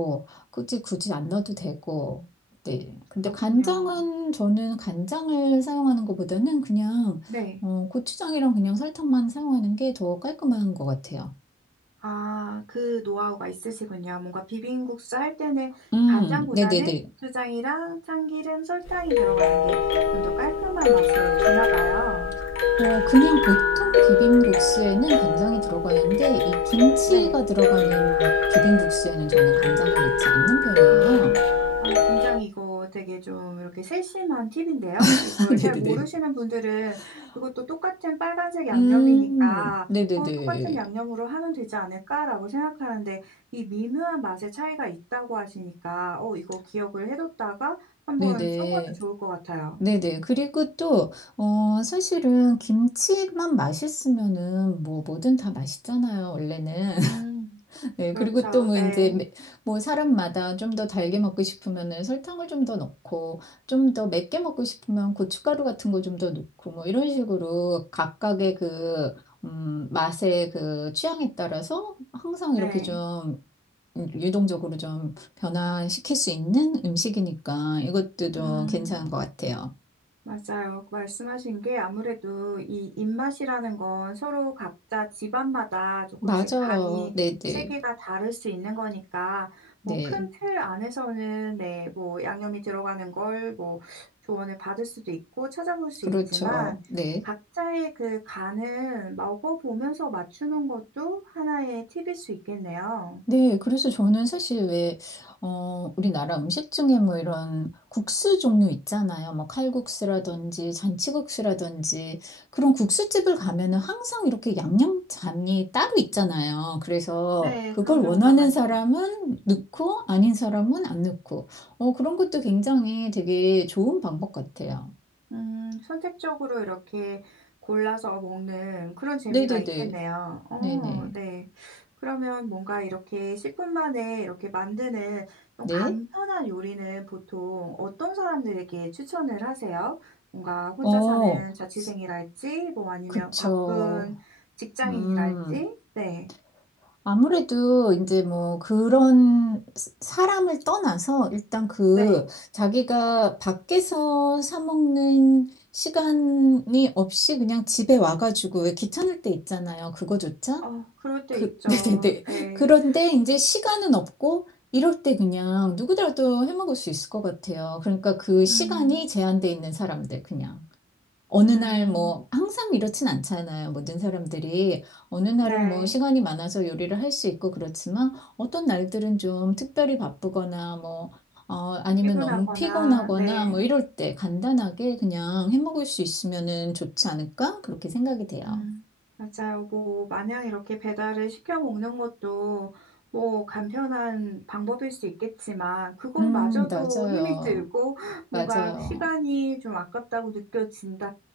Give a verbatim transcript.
굳이, 굳이 안 넣어도 되고. 네. 근데 그렇군요. 간장은 저는 간장을 사용하는 것보다는 그냥 네. 어 고추장이랑 그냥 설탕만 사용하는 게 더 깔끔한 것 같아요. 아 그 노하우가 있으시군요. 뭔가 비빔국수 할 때는 음. 간장보다는 네네네. 고추장이랑 참기름, 설탕이 들어가는 게 좀 더 깔끔한 맛을 주나 봐요. 어 그냥 보통 비빔국수에는 간장이 들어가는데 이 네. 김치가 들어가는 비빔국수에는 저는 간장을 넣지 않는 편이에요. 어 굉장히 이거 되게 좀 이렇게 세심한 팁인데요. 이걸 잘 네네네. 모르시는 분들은 그것도 똑같은 빨간색 음. 양념이니까 '어 똑같은 네네네. 양념으로 하면 되지 않을까?'라고 생각하는데 이 미묘한 맛의 차이가 있다고 하시니까 어 이거 기억을 해 뒀다가 한번 써 봐도 네네. 좋을 것 같아요. 네네. 그리고 또 어 사실은 김치만 맛있으면은 뭐 뭐든 다 맛있잖아요 원래는. 음. 네. 그리고 또 그렇죠. 뭐 인제 예. 매 뭐 사람마다 좀 더 달게 먹고 싶으면은 설탕을 좀 더 넣고 좀 더 맵게 먹고 싶으면 고춧가루 같은 거 좀 더 넣고 뭐 이런 식으로 각각의 그 음 맛의 그 취향에 따라서 항상 이렇게 네. 좀 음 유동적으로 좀 변화시킬 수 있는 음식이니까 이것도 좀 괜찮은 것 음. 같아요. 맞아요. 말씀하신 게 아무래도 이 입맛이라는 건 서로 각자 집안마다 조금씩 맞아요. 간이 네네. 세계가 다를 수 있는 거니까 뭐 큰 네. 틀 안에서는 네 뭐 양념이 들어가는 걸 뭐 조언을 받을 수도 있고 찾아볼 수 있지만 그렇죠. 네. 각자의 그 간을 먹어 보면서 맞추는 것도 하나의 팁일 수 있겠네요. 네. 그래서 저는 사실 왜 어 우리나라 음식 중에 뭐 이런 국수 종류 있잖아요. 뭐 칼국수라든지 잔치국수라든지 그런 국수집을 가면은 항상 이렇게 양념장이 따로 있잖아요. 그래서 네. 그걸 그런 경우가 원하는 많죠. 사람은 넣고 아닌 사람은 안 넣고 어 그런 것도 굉장히 되게 좋은 방법 같아요. 음 선택적으로 이렇게 골라서 먹는 그런 재미가 네네네. 있겠네요. 어 네네. 네. 그러면 뭔가 이렇게 십 분 만에 이렇게 만드는 좀 네. 간편한 요리는 보통 어떤 사람들에게 추천을 하세요? 뭔가 혼자 어. 사는 자취생이랄지 뭐 아니면 바쁜 그쵸. 음. 직장인이랄지. 네. 아무래도 인제 뭐 그런 사 사람을 떠나서 일단 그 네. 자기가 밖에서 사 먹는 시간이 없이 그냥 집에 와 가지고 왜 귀찮을 때 있잖아요 그거조차. 어 그럴 때 그 있죠. 네네네. 네. 그런데 인제 시간은 없고 이럴 때 그냥 누구더라도 해 먹을 수 있을 것 같아요. 그러니까 그 시간이 음. 제한돼 있는 사람들 그냥. 어느 날 음. 뭐 항상 이렇진 않잖아요 모든 사람들이. 어느 날은 뭐 네. 시간이 많아서 요리를 할 수 있고 그렇지만 어떤 날들은 좀 특별히 바쁘거나 뭐 어 아니면 너무 피곤하거나 피곤하거나 뭐 네. 이럴 때 간단하게 그냥 해 먹을 수 있으면은 좋지 않을까 그렇게 생각이 돼요. 음 맞아요. 뭐 마냥 이렇게 배달을 시켜 먹는 것도 뭐 간편한 방법일 수 있겠지만 음 그것마저도 힘이 맞아요. 들고 뭔가 맞아요. 시간이 좀 아깝다고 느껴진다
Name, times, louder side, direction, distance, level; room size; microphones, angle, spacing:
voice 1, 0.0-2.3 2.7-7.2 7.6-11.3 15.9-17.0 22.8-31.3 35.0-36.0 38.7-40.8 48.2-48.9 49.8-57.2 57.8-73.4 74.0-79.7 86.2-87.7 89.8-90.3 96.1-97.2 103.3-124.9 129.3-129.9 130.6-131.1 135.6-135.9 140.8-141.4 141.8-141.9 143.1-144.1 144.8-145.6 147.1-160.6 161.4-164.5 164.7-170.6 171.3-181.1 181.5-188.7 196.2-197.6 198.3-198.9, equal, 15° left, 0.4 m, -24 dB
voice 2, 3.3-4.0 7.3-7.6 12.0-16.9 17.2-22.3 27.1-27.4 30.9-39.8 40.2-40.3 40.6-47.8 48.1-49.8 56.9-57.6 58.1-59.2 72.5-73.0 78.3-79.1 80.3-87.1 87.5-96.8 97.2-103.2 117.4-118.8 125.3-135.4 135.7-146.3 151.9-152.2 160.6-162.6 168.5-169.0 171.4-172.1 175.4-175.9 182.0-183.7 188.4-188.8 189.2-201.1, right 2 dB, 70° right, 0.6 m, -30 dB
sound 1, 18.9-32.4, left 9 dB, 75° left, 0.5 m, -20 dB
2.5 x 2.4 x 2.5 m
head